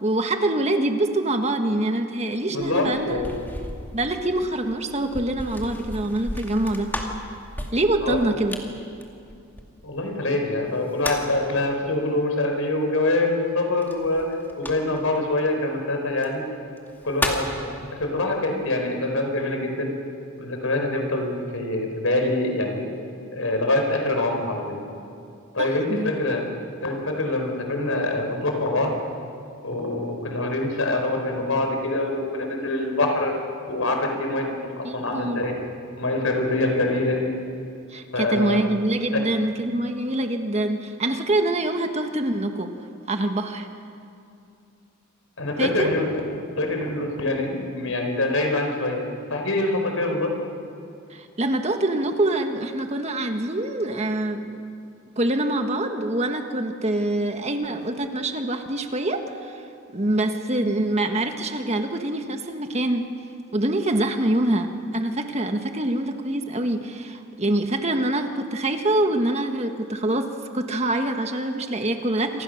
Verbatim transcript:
وحتى الولاد يتبسطوا مع بعض، يعني أنا متهيأليش إن إحنا بالظبط. بقالنا بقالنا كتير ما خرجناش سوا كلنا مع بعض كده وعملنا التجمع ده، ليه بطلنا كده؟ والله تلاقي يعني بقى كل واحد بقى طلع في شغله ومش عارف ايه وجواز وسفر و... وبعدنا عن بعض شويه كمسافه يعني كل واحد. بس بصراحه كانت يعني ذكريات جميله جدا، والذكريات هتفضل في في بالي يعني آه، لغايه اخر العمر حرفيا. طيب انت فاكره فاكر لما سافرنا مطروح مع بعض وكنا واخدين شقه اول جنب بعض كده وكنا ننزل البحر وعارفه دي ميه مطروح اصلا عامله اه ازاي؟ ميه فيروزيه الجميله دي. ف كانت المياه جميلة جدا، كانت المياه جميلة جدا. أنا فاكرة إن أنا يومها تهت منكم على البحر. انا فاكر فاكر؟ اليوم فاكر اليوم يعني يعني ده غايب عني شويه، فاحكي لي ايه اللي حصل كده بالظبط. لما تهت منكم احنا كنا قاعدين آه، كلنا مع بعض، وانا كنت آه، قايمه قلت اتمشى لوحدي شويه، بس ما ما عرفتش ارجع لكم تاني في نفس المكان، والدنيا كانت زحمه يومها. انا فاكره انا فاكره اليوم ده كويس قوي، يعني فاكره ان انا كنت خايفه وان انا كنت خلاص كنت هعيط عشان انا مش لاقيه اكل لغايه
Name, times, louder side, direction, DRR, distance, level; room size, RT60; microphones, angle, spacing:
voice 1, 0.0-3.2 3.9-6.9 7.7-8.6 25.6-26.1 34.8-35.4 37.9-42.7 43.1-43.7 45.6-45.9 51.1-54.6 55.2-59.6 59.9-63.1 63.5-72.4, right 1 dB, 30° right, 5 dB, 1.5 m, -25 dB
voice 2, 2.5-3.4 8.0-8.2 9.8-14.3 14.6-16.4 17.0-19.9 20.4-22.9 23.3-24.8 25.5-26.4 26.8-29.0 29.6-33.3 33.7-35.5 36.0-37.3 38.1-38.6 39.1-39.2 45.4-46.1 46.4-49.0 49.3-50.3, left 2 dB, 75° left, 3 dB, 4.5 m, -25 dB
sound 1, 2.6-10.0 10.6-11.4 13.8-15.2 16.1-16.3 16.8-17.6, left 1 dB, 10° left, 2.2 m, -34 dB
28.5 x 25.0 x 6.6 m, 2.5 s
head